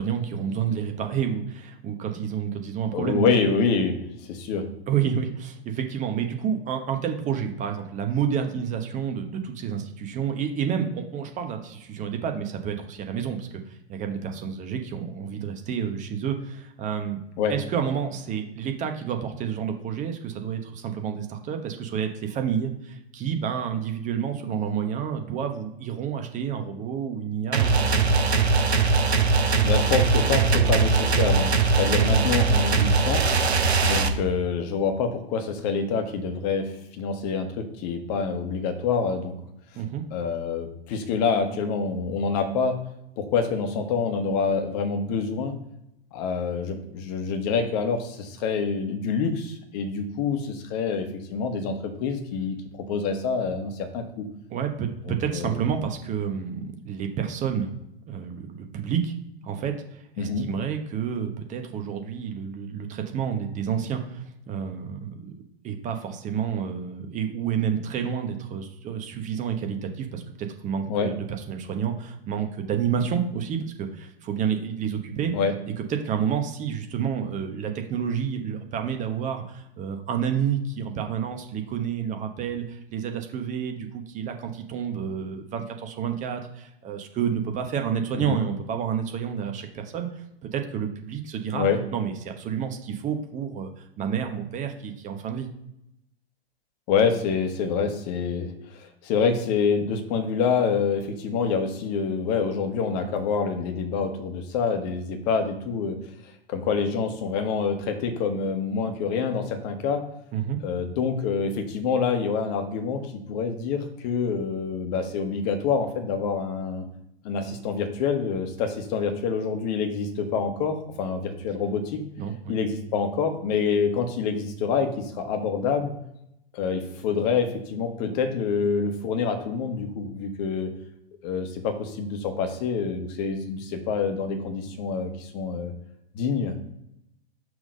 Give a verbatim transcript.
soignants qui auront besoin de les réparer ou ou quand ils ont quand ils ont un problème Oui, de oui, c'est sûr. oui, oui, effectivement. Mais du coup, un un tel projet, par exemple, la modernisation de de toutes ces institutions et et même on on je parle d'institutions et d'EHPAD, mais ça peut être aussi à la maison parce qu'il y a quand même des personnes âgées qui ont envie de rester, heu, chez eux. Hem, Ouais. est-ce qu'à un moment, c'est l'État qui doit porter ce genre de projet? Est-ce que ça doit être simplement des startups? Est-ce que ça doit être les familles qui, ben, individuellement, selon leurs moyens, doivent ou iront acheter un robot ou une I A pour Ben, je pense je pense que c'est pas nécessaire, hein. C'est-à-dire maintenant, on a du temps, donc heu, je vois pas pourquoi ce serait l'État qui devrait financer un truc qui est pas obligatoire, heu, donc Mmh. heu, puisque là, actuellement, on n'en a pas, pourquoi est-ce que dans cent ans, on en aura vraiment besoin? Heu, je je je dirais qu'alors ce serait du luxe et du coup, ce serait effectivement des entreprises qui qui proposeraient ça à un certain coût. Ouais, peut Donc peut-être heu simplement parce que, hem, les personnes, heu, le le public, en fait, Mmh mh. estimerait que peut-être aujourd'hui le le le traitement des des anciens, heu, est pas forcément, heu, et ou est même très loin d'être su suffisant et qualitatif parce que peut-être manque de Ouais, de personnel soignant, manque d'animation aussi parce qu'il faut bien les les occuper ouais, et que peut-être qu'à un moment si justement, heu, la technologie leur permet d'avoir, heu, un ami qui en permanence les connaît, leur appelle, les aide à se lever, du coup qui est là quand ils tombent, heu, vingt-quatre heures sur vingt-quatre, heu, ce que ne peut pas faire un aide-soignant, hein. On ne peut pas avoir un aide-soignant derrière chaque personne. Peut-être que le public se dira: ouais. «Non mais c'est absolument ce qu'il faut pour, heu, ma mère, mon père qui qui est en fin de vie». Ouais, c'est c'est vrai, c'est c'est vrai que c'est de ce point de vue-là, heu, effectivement, il y a aussi, heu, ouais, aujourd'hui, on n'a qu'à voir le les débats autour de ça, des EHPAD et tout, heu, comme quoi les gens sont vraiment, heu, traités comme, heu, moins que rien dans certains cas. Mmh. Heu, donc heu, effectivement, là, il y aurait un argument qui pourrait dire que, heu, bah, c'est obligatoire, en fait, d'avoir un un assistant virtuel. Heu, cet assistant virtuel, aujourd'hui, il n'existe pas encore, enfin, virtuel robotique, Non, il ouais. n'existe pas encore, mais quand il existera et qu'il sera abordable, Heu, il faudrait effectivement peut-être le le fournir à tout le monde du coup, vu que, heu, c'est pas possible de s'en passer, heu, c'est c'est pas dans des conditions, heu, qui sont, heu, dignes.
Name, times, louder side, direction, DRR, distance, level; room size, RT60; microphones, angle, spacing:
voice 1, 0.0-3.4 4.9-17.2 17.5-28.3 39.8-40.0 54.5-57.7 58.1-59.1 59.4-65.3 65.6-71.1 71.5-75.3 75.9-90.2 90.5-91.7 91.9-95.5 110.3-110.6 122.2-122.6, right 8 dB, 25° right, 5 dB, 1.0 m, -29 dB
voice 2, 2.9-4.6 17.4-17.5 29.6-33.2 33.8-39.3 40.1-42.8 43.2-45.5 46.1-54.3 55.1-55.6 60.2-60.5 70.9-71.1 75.3-75.5 88.1-88.4 91.5-91.8 96.9-106.0 106.5-110.0 110.6-116.8 117.2-122.0 122.5-125.9 126.5-130.7 131.2-135.7 136.1-136.5, left 5 dB, 40° left, 6 dB, 1.3 m, -26 dB
sound 1, 27.5-34.1, right 4 dB, 85° right, 0.9 m, -21 dB
6.2 x 3.5 x 5.2 m, 0.81 s
figure-of-eight pair, 105°, 31 cm